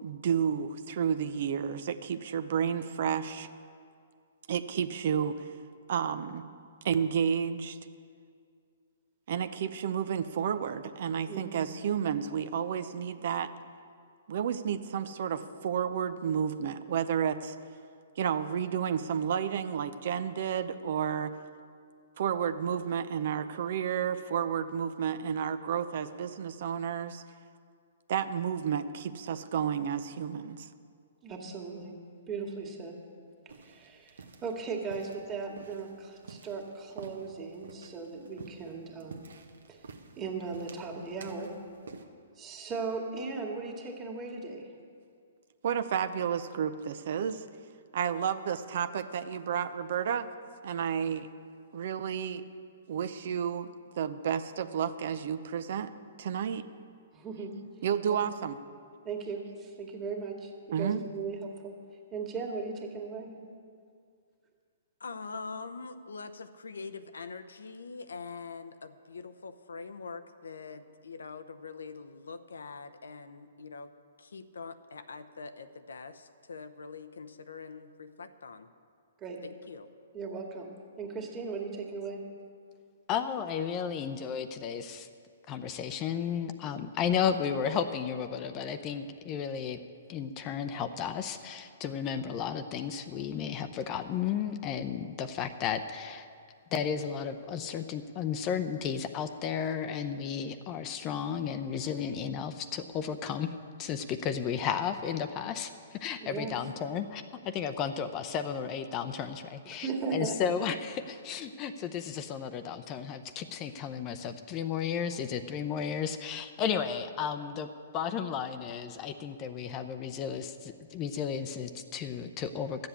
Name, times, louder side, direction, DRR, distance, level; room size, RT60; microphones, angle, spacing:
voice 1, 0.0-3.5 4.5-5.4 5.9-6.4 6.8-7.8 9.3-13.5 14.3-17.6 18.2-21.3 22.2-27.2 28.1-30.7 45.6-47.5 47.9-50.3 50.6-51.3 51.7-52.4 52.9-55.9 56.2-56.6 57.8-58.6 60.7-61.0, right 8 dB, 60° right, 11 dB, 0.7 m, -31 dB
voice 2, 11.3-11.6 31.2-32.0 32.3-33.0 33.5-39.2 39.7-39.8 40.2-41.5 42.4-44.7 57.1-57.5 58.1-58.2 59.0-61.8 62.1-63.4 79.2-79.4 80.1-80.7 81.0-82.2 106.2-106.6 109.7-110.4, right 4 dB, 25° right, 1 dB, 2.0 m, -37 dB
sound 1, 33.5-42.0, right 4 dB, 80° right, 1.2 m, -51 dB
voice 3, 65.0-78.7 79.4-79.9, left 4 dB, 85° left, 11 dB, 0.8 m, -44 dB
voice 4, 83.1-85.1 85.5-89.8 90.1-96.3 96.7-117.7 117.9-122.9, left 7 dB, 30° left, 10 dB, 0.6 m, -33 dB
12.5 x 7.9 x 8.3 m, 2.2 s
hypercardioid pair, 135°, 0 cm